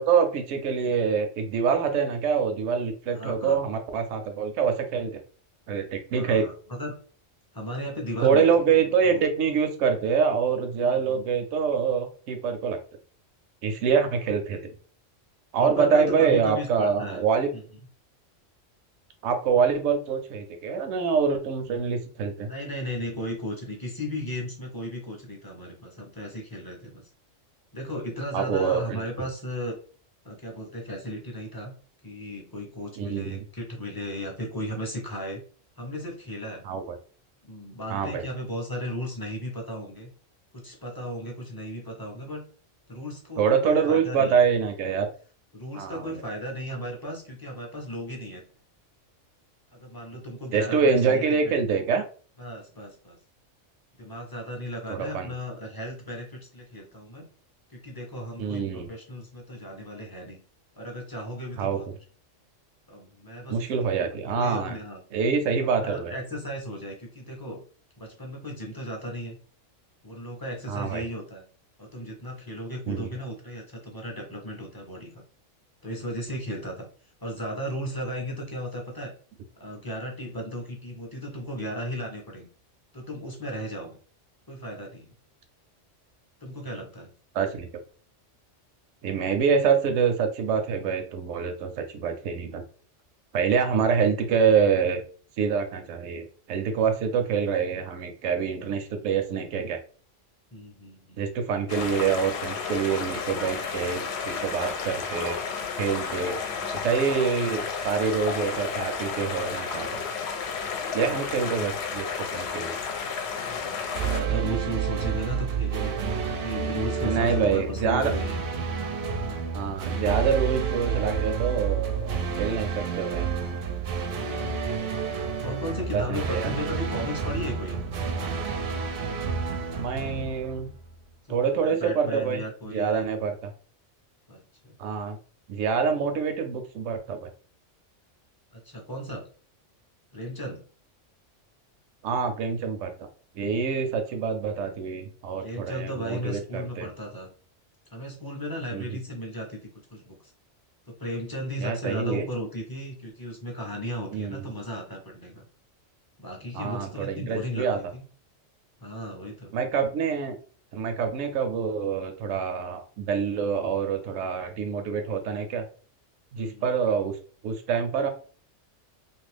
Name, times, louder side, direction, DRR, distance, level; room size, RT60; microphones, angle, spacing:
voice 1, 0.0-5.2 5.7-6.4 8.2-12.8 13.6-14.7 15.5-17.5 19.2-22.5 28.3-29.0 33.0-33.4 36.6-36.8 37.9-38.2 43.4-45.1 45.7-46.1 50.5-52.0 54.9-55.3 58.4-58.9 61.6-61.8 63.5-64.8 65.1-66.1 70.7-71.0 72.9-73.1 87.3-87.7 89.0-92.6 93.3-95.0 95.4-99.8 101.2-105.4 105.8-106.4 106.7-110.0 110.9-112.8 117.0-118.1 119.5-123.3 125.9-126.5 129.8-130.7 131.3-132.4 132.7-133.5 134.8-135.2 135.5-137.3 142.0-143.1 143.3-146.9 148.7-149.0 151.6-152.3 154.1-154.5 156.5-157.8 159.5-160.4 160.7-165.6 166.3-167.1 167.4-168.1, right 6 dB, 80° right, 5 dB, 0.9 m, -25 dB
voice 2, 3.1-3.6 6.1-7.0 7.5-8.5 8.7-9.3 10.8-11.3 15.6-17.3 17.5-17.6 22.4-27.1 27.7-29.8 30.2-31.7 32.0-35.4 35.8-36.6 37.4-40.1 40.5-42.4 42.9-44.5 45.5-48.4 49.7-51.8 52.4-53.2 53.9-57.3 57.7-60.4 60.8-61.8 62.9-63.7 64.3-65.0 65.6-67.6 68.0-69.4 70.0-71.4 71.8-75.1 75.8-76.9 77.2-79.1 79.6-82.5 82.9-84.0 84.5-85.1 86.4-87.1 97.1-97.3 100.5-101.2 111.0-111.3 113.4-118.8 124.0-124.3 125.4-127.8 131.3-133.1 134.3-134.8 138.5-139.3 140.1-140.6 145.4-147.3 147.9-150.2 150.9-155.4 156.2-158.0 158.8-159.5 166.3-166.7, equal, 25° left, 1 dB, 0.5 m, -35 dB
sound 1, 101.7-114.2, left 5 dB, 65° left, 0.8 m, -32 dB
sound 2, 113.9-131.0, right 6 dB, 60° right, 0.6 m, -30 dB
2.8 x 2.5 x 3.3 m, 0.41 s
omnidirectional pair, 1.3 m